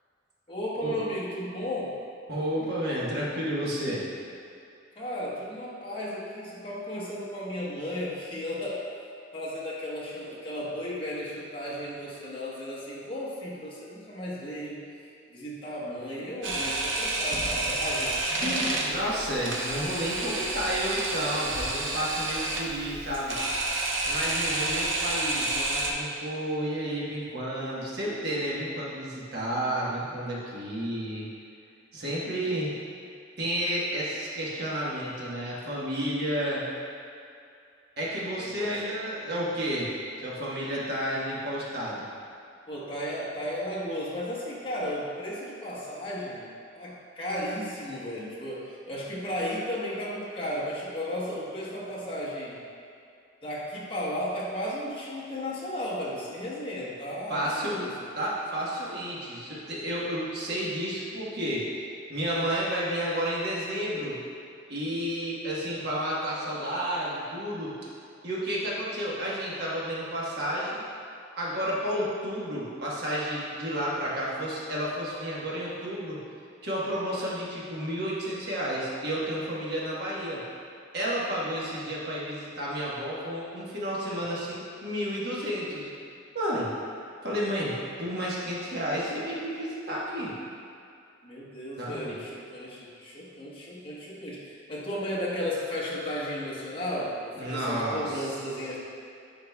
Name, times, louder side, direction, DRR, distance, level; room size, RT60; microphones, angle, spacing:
voice 1, 0.5-1.9 4.9-8.8 9.3-14.8 15.3-18.8 32.4-32.5 38.4-38.8 42.7-46.5 46.7-52.6 53.4-58.1 91.2-98.8, left 1 dB, 30° left, -7 dB, 1.1 m, -34 dB
voice 2, 2.3-4.0 18.4-23.4 24.0-31.3 31.9-32.7 33.4-36.7 38.0-39.9 40.2-42.1 57.3-57.8 58.2-61.7 62.1-64.2 64.7-67.8 68.2-70.8 71.4-76.2 76.6-80.4 80.9-85.9 86.3-86.7 87.2-90.3 91.8-92.1 97.4-98.3, equal, 55° right, -6 dB, 1.2 m, -31 dB
Camera, 16.4-25.9, right 2 dB, 75° right, 0.8 m, -30 dB
10.5 x 4.0 x 2.3 m, 2.5 s
head